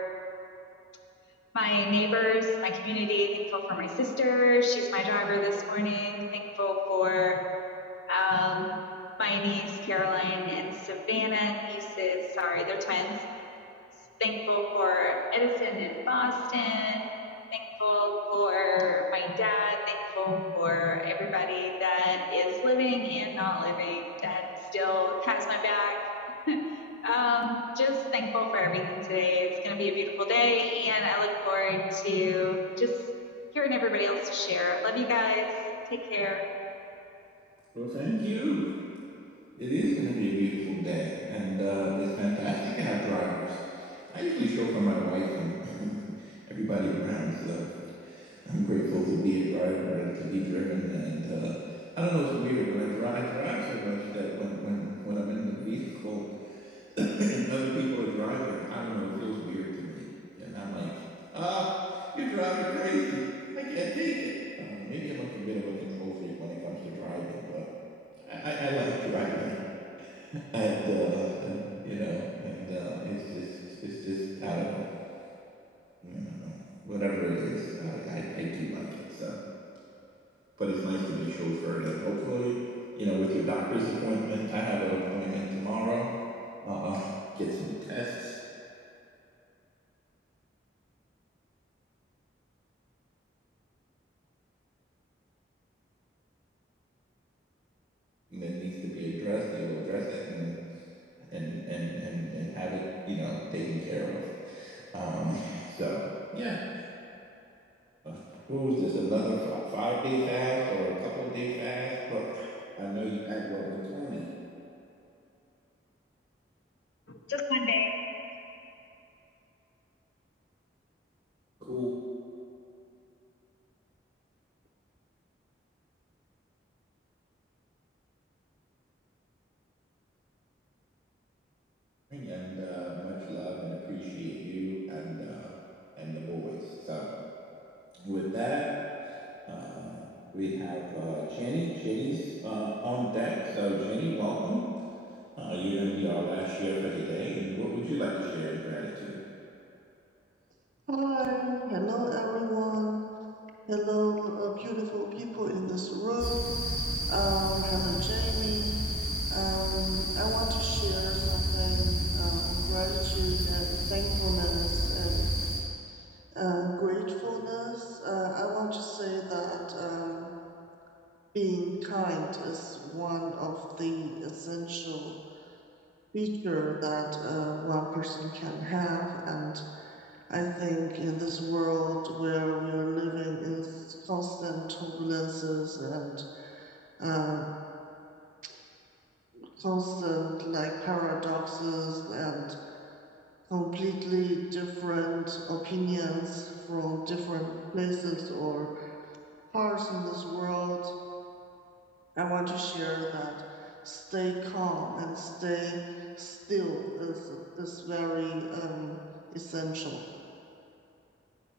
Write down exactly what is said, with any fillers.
my neighbors, my community, thankful for my sister. She's my driver this morning. Thankful for um, my niece, Caroline, and Savannah nieces. Sorry, they're twins. Thankful for Edison in Boston. Thankful for my dad. Thankful for everybody that is living and not living that still has my back. Um, just thankful for everything today. It's going to be a beautiful day, and I look forward to just hearing everybody else share. Love you guys. Take care. Well, thank you. It is going to be a beautiful day, and uh, it's fantastic to have drivers. I usually chauffeur my wife and everybody around, so I'm grateful to be a driver and to be driven. And uh, I don't know, it's weird when I drive, drive so much that when, when, when I'm in the vehicle, and other people are driving, I don't know, it feels weird to me. And I'm like, ah, you're driving crazy. I can't take it. Um, maybe I'm a bit of a control freak when it comes to driving, but I, I, I like driving. and, uh, you know, and uh, it's just, it's just out of, you know, whatever it is, I, I, I do like it, so. But it's nice to be chauffeured, and hopefully, you know, with your doctor's appointment, I have an appointment tomorrow. Uh, get some tests. And it needs to be addressed, they will address it and and, and, and, and have it, you know, taken care of. Um, so, yeah. Uh, what was this, another five day fast or a couple of day fast? But I know you had what with twenty. Just one day. Cool. And uh, much love and appreciate you and uh, and the boys. So with that, uh, we have uh, Jenny. Jenny's uh, on deck. So Jenny, welcome. Uh, you're going to be our last share for today. And what would you like to share in gratitude? Hi, hello everyone. Hello, uh, beautiful people in this room. Um, hello, Jamie. Um, I want to share something, um, gratitude and thankfulness and uh, gratefulness. Uh, I want to say that um, being kind is one of the essential features that uh, one person can have, and I think in this world where we're living in constant turbulences and um, constant like paradoxes and completely different opinions from different places or parts in this world, I want to share that stay calm and stay still is, is very um, essential.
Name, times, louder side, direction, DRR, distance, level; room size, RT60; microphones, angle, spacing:
voice 1, 1.5-7.4 8.1-8.8 9.2-13.1 14.2-17.1 17.5-24.4 24.7-26.0 26.5-26.6 27.0-32.9 33.5-35.5 36.1-36.4 117.1-117.9, left 3 dB, 80° left, 4 dB, 0.7 m, -27 dB
voice 2, 37.7-38.7 39.6-47.7 48.0-60.0 60.4-61.0 61.3-63.2 63.5-64.3 64.6-67.7 68.3-69.5 70.0-74.8 76.0-79.4 80.6-82.5 83.0-86.1 86.6-88.4 98.3-100.6 101.3-106.0 106.3-106.8 108.0-108.2 108.5-112.5 112.8-114.3 121.6-121.9 132.1-135.5 136.0-137.1 138.0-138.7 139.0-139.2 139.5-140.1 140.3-144.6 145.4-149.2, right 1 dB, 30° right, -5 dB, 1.0 m, -32 dB
voice 3, 150.9-153.0 153.7-156.8 157.1-159.0 159.3-165.3 166.3-170.3 171.3-175.1 176.1-187.5 189.3-192.5 193.5-199.0 199.5-200.9 202.2-209.0 209.3-210.2, right 1 dB, 45° right, 2 dB, 0.6 m, -32 dB
sound 1, 156.2-165.6, equal, 35° left, 1.6 m, -30 dB
8.9 x 5.2 x 5.8 m, 2.9 s
head